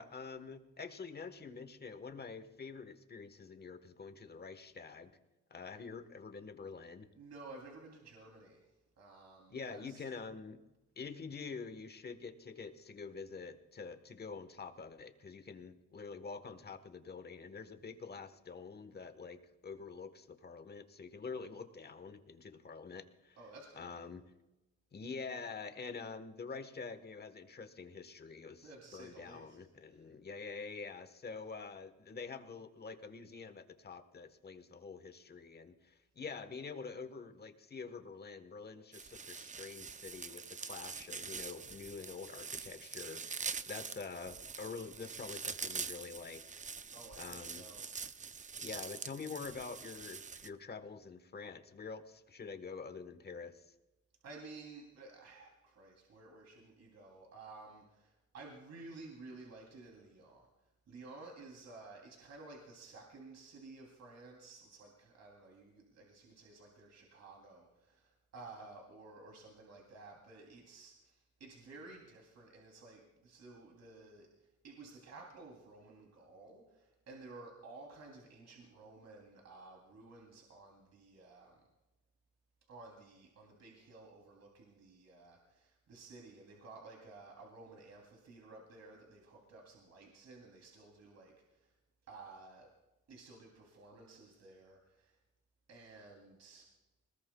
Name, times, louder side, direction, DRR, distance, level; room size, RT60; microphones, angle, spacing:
voice 1, 0.0-5.1 5.5-7.1 9.5-10.6 11.0-23.4 23.8-24.2 24.9-46.6 47.2-47.7 48.6-53.6, left 5 dB, 35° left, 10 dB, 1.2 m, -46 dB
voice 2, 7.2-8.7 9.0-10.0 23.4-23.9 28.6-29.6 29.9-30.0 46.9-47.8 54.2-60.5 60.9-74.3 74.6-81.6 82.7-91.7 92.1-92.7 93.1-95.2 95.7-96.7, right 3 dB, 60° right, -1 dB, 3.1 m, -54 dB
sound 1, 38.9-50.5, right 5 dB, 25° right, 0.5 m, -44 dB
20.5 x 20.0 x 2.3 m, 1.0 s
cardioid pair, 90°, 30 cm